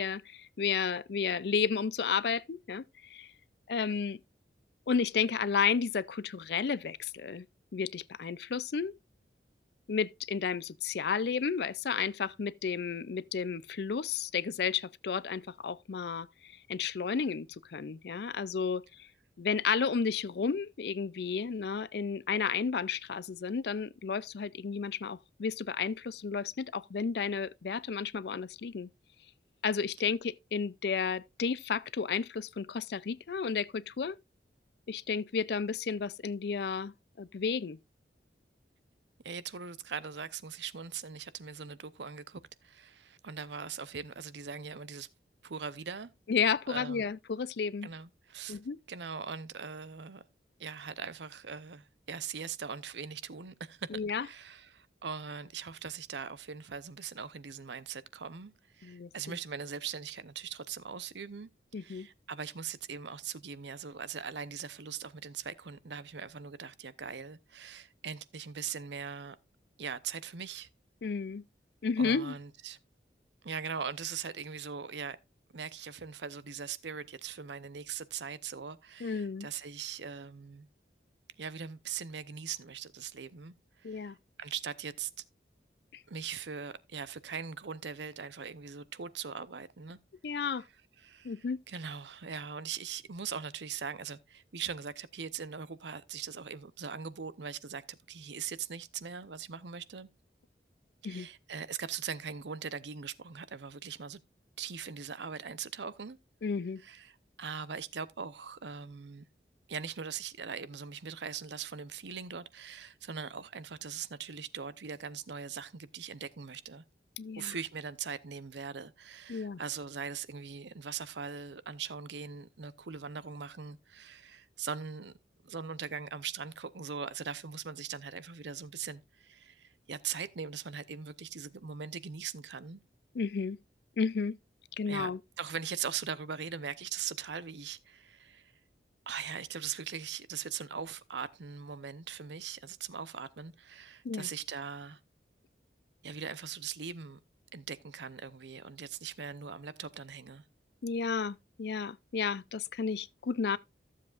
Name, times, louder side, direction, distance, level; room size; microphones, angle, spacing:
voice 1, 0.0-3.3 3.7-4.2 4.9-7.5 7.7-8.9 9.9-19.1 19.4-28.9 29.6-34.2 34.9-37.8 46.3-47.9 48.5-48.8 53.9-54.3 58.8-59.4 61.7-62.1 71.0-71.4 71.8-72.4 79.0-79.5 83.8-84.2 85.9-86.0 90.2-90.6 91.2-91.6 101.0-101.3 106.4-106.8 117.2-117.5 119.3-119.6 133.1-133.6 134.0-134.4 134.8-135.2 144.0-144.3 150.8-153.6, left 6 dB, 70° left, 0.4 m, -32 dB
voice 2, 39.2-45.1 45.4-46.1 46.7-47.1 47.8-48.6 48.9-50.2 50.6-53.9 54.2-61.5 61.7-69.4 69.8-70.7 72.0-72.8 73.4-75.2 75.5-80.7 81.4-84.1 84.4-85.1 86.1-90.0 91.0-100.1 101.0-104.2 104.6-106.2 106.8-109.2 109.7-116.8 117.4-125.1 125.4-132.8 134.9-135.1 135.4-138.5 139.1-145.0 146.0-147.2 147.5-150.4, right 6 dB, 85° right, 0.7 m, -41 dB
14.5 x 7.5 x 2.4 m
head